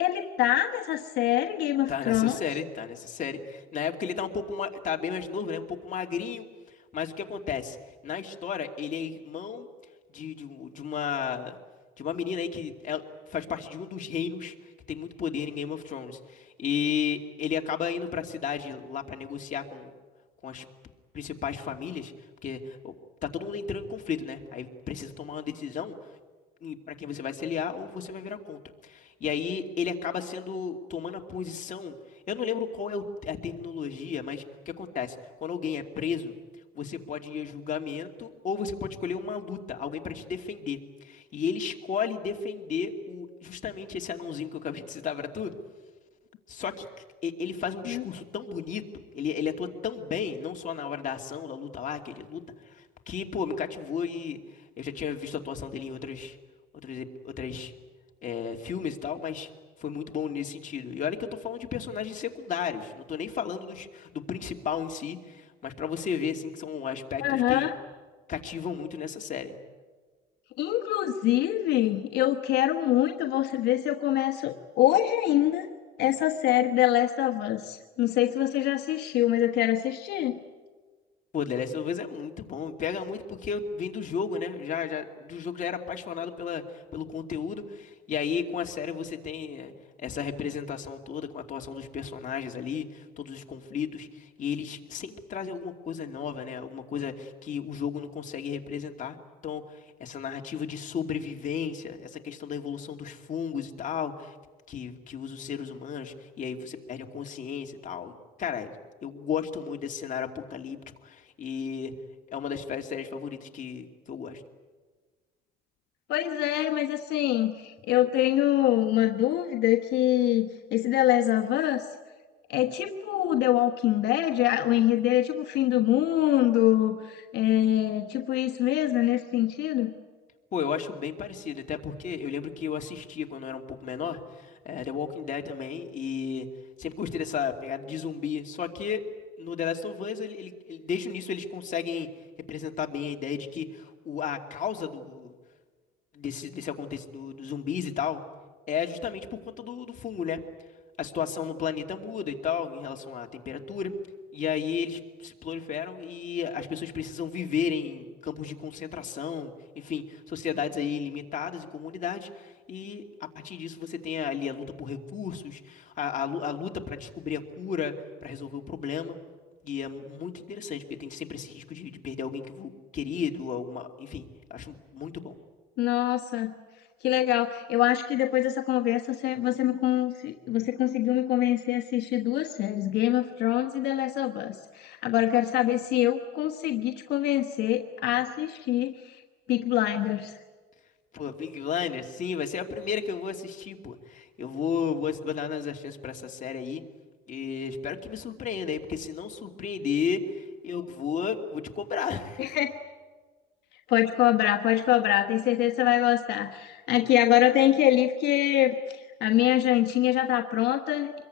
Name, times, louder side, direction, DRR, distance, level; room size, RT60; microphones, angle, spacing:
voice 1, 0.0-2.4 47.9-48.0 67.2-67.7 70.6-75.7 76.0-80.4 116.1-121.9 122.5-129.9 175.8-176.5 177.0-189.2 189.5-190.4 202.4-202.7 203.9-211.2, left 13 dB, 80° left, 4 dB, 1.2 m, -24 dB
voice 2, 1.9-7.8 8.0-9.7 10.1-11.6 12.0-14.5 14.9-19.9 20.4-20.6 21.1-22.1 22.4-22.9 23.2-26.0 26.6-34.4 34.8-36.3 36.7-40.8 41.0-45.5 46.5-46.8 47.2-56.4 56.8-57.7 58.2-59.5 59.8-67.7 68.3-69.5 81.3-89.7 90.0-99.2 99.4-104.3 104.7-108.1 108.4-108.7 109.0-111.9 112.3-114.4 130.5-136.5 136.8-139.0 139.4-142.1 142.5-145.3 146.1-148.2 148.7-150.4 151.0-153.9 154.3-163.0 163.3-167.9 168.2-169.2 169.6-175.3 191.1-196.8 197.3-202.6, left 7 dB, 50° left, 3 dB, 2.6 m, -33 dB
25.5 x 22.0 x 9.5 m, 1.4 s
cardioid pair, 110°, 17 cm